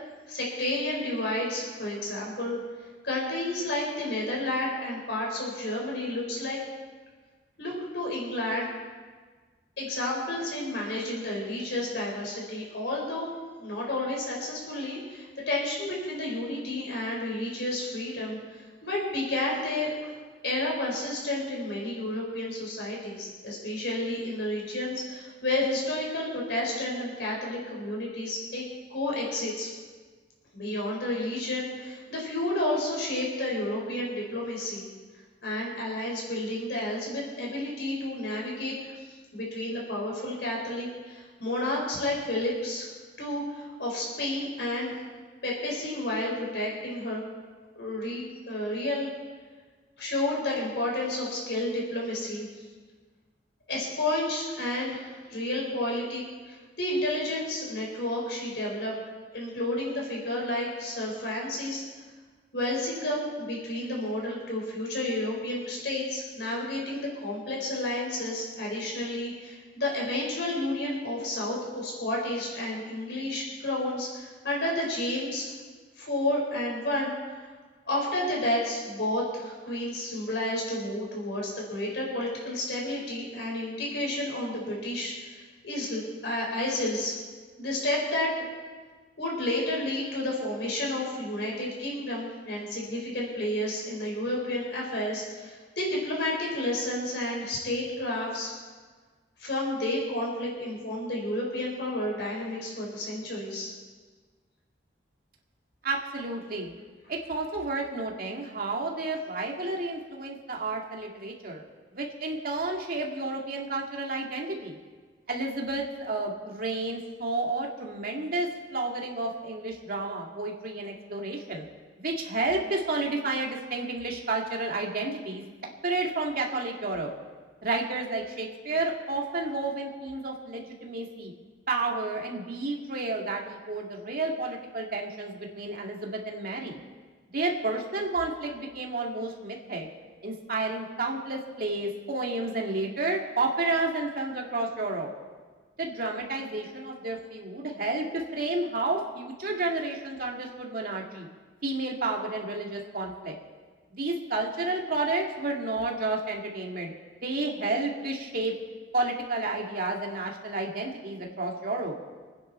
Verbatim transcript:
sectarian divides. For example, countries like the Netherlands and parts of Germany looks like look to England examples in managing the religious diversity. Although not always successfully, the tension between the unity and religious freedom but began their era persistent in many European societies, especially in the regions where historical Protestant and Catholic communities e- coexist. Beyond the religion, the feud also shaped the European diplomacy and alliance building, the Elizabeth ability to navigate between the powerful Catholic monarchs like Philip's the Second of Spain and papacy while protecting her re- uh, real showed the importance of skilled diplomacy, espionage, and real politic. The intelligence network she developed, including the figure like Sir Francis Walsingham between the model to future European states navigating the complex alliances. Additionally, the eventual union of South Scottish and English crowns under the James the Fourth and one after the deaths both queens symbolized to move towards the greater political stability and integration on the British Isle- uh, Isles. The step that would later lead to the formation of United Kingdom and significant players in the European affairs. The diplomatic lessons and statecrafts from their conflict informed the European power dynamics for the centuries. Absolutely. It's also worth noting how their rivalry influenced the arts and literature, which in turn shaped European cultural identity. Elizabeth's uh, reign saw a tremendous flowering of English drama, poetry, and exploration, which helped to solidify a distinct English cultural identity separate from Catholic Europe. Writers like Shakespeare often wove in themes of legitimacy, power, and betrayal that echoed the real political tensions between Elizabeth and Mary. Their personal conflict became almost mythic, inspiring countless plays, poems, and later operas and films across Europe. The dramatization of their feud helped frame how future generations understood monarchy, female power, and religious conflict. These cultural products were not just entertainment, they helped to shape political ideas and national identities across Europe.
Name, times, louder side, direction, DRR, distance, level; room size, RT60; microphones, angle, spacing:
voice 1, 0.3-2.6 3.0-6.6 7.6-8.7 9.8-13.3 13.6-20.2 20.4-29.7 30.5-34.9 35.4-42.9 43.2-45.0 45.4-47.2 47.7-49.1 50.0-52.6 53.7-58.9 59.3-61.8 62.5-75.5 76.0-77.5 77.9-87.2 87.6-88.3 89.2-98.6 99.4-103.7, left 1 dB, 75° left, -3 dB, 4.8 m, -31 dB
voice 2, 105.8-106.7 107.1-111.6 111.9-114.8 115.3-121.6 122.0-127.1 127.6-131.3 131.7-136.8 137.3-139.9 140.2-145.1 145.8-151.3 151.6-153.4 153.9-156.9 157.2-158.5 158.9-161.9, right 2 dB, 55° right, -1 dB, 2.1 m, -31 dB
27.0 x 9.9 x 4.4 m, 1.4 s
head